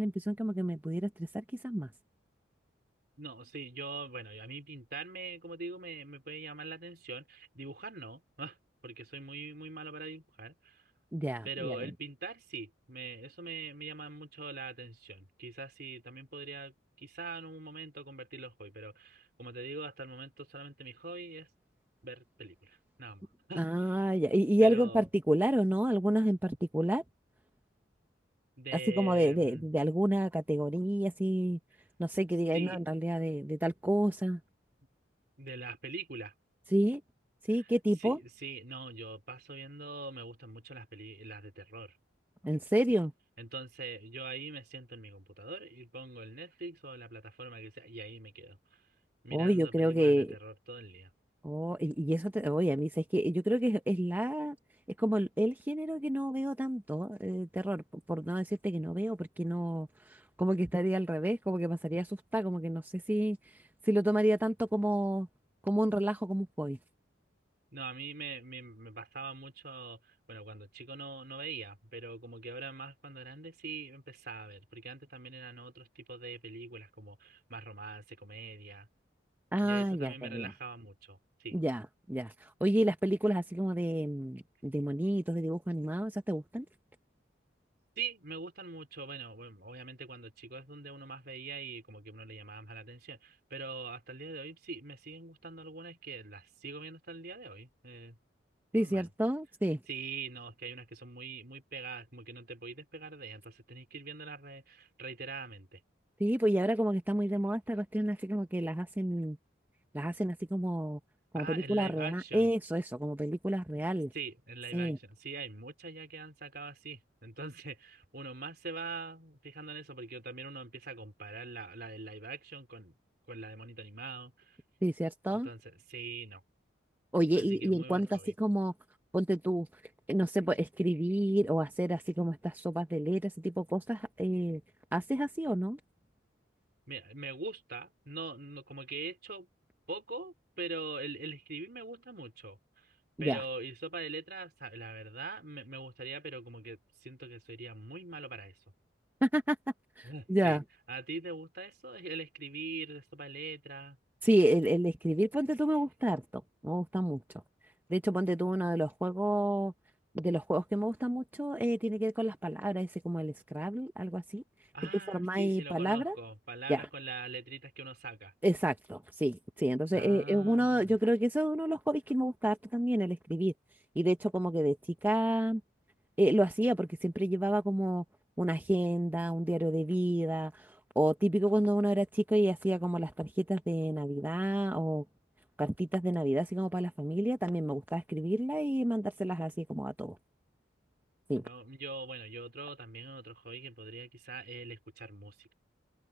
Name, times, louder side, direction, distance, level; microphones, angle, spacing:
voice 1, 0.0-1.9 11.1-11.9 23.6-27.0 28.7-31.6 32.0-34.4 36.7-37.0 37.5-38.2 42.4-43.1 49.3-50.4 51.4-54.6 55.0-57.8 58.1-65.3 65.6-66.8 79.5-80.5 81.5-86.7 98.7-99.8 106.2-109.4 109.9-111.0 111.3-114.1 114.7-115.0 124.8-125.5 127.1-128.7 129.1-129.7 130.1-134.6 134.9-135.8 143.2-143.4 149.2-149.6 150.0-150.6 154.2-157.2 157.9-159.7 160.1-164.4 165.1-166.2 166.7-166.9 168.4-173.5 174.0-175.6 176.2-178.0 178.4-185.0 185.6-190.2 191.3-191.4, right 1 dB, 10° right, 0.7 m, -30 dB
voice 2, 3.2-8.6 8.8-10.8 11.4-21.5 22.0-24.0 24.6-25.0 28.6-29.6 32.5-32.8 35.4-36.3 37.5-37.7 38.0-41.9 43.4-48.6 49.2-51.1 67.7-70.0 70.3-78.9 79.6-81.6 88.0-98.2 98.7-99.1 99.9-105.8 111.3-112.5 114.1-123.0 123.3-124.6 125.3-126.4 127.4-128.3 136.9-139.5 139.9-142.9 143.2-148.6 150.0-150.6 150.9-154.0 164.7-168.3 169.9-170.9 191.4-195.5, right 4 dB, 55° right, 4.1 m, -43 dB
head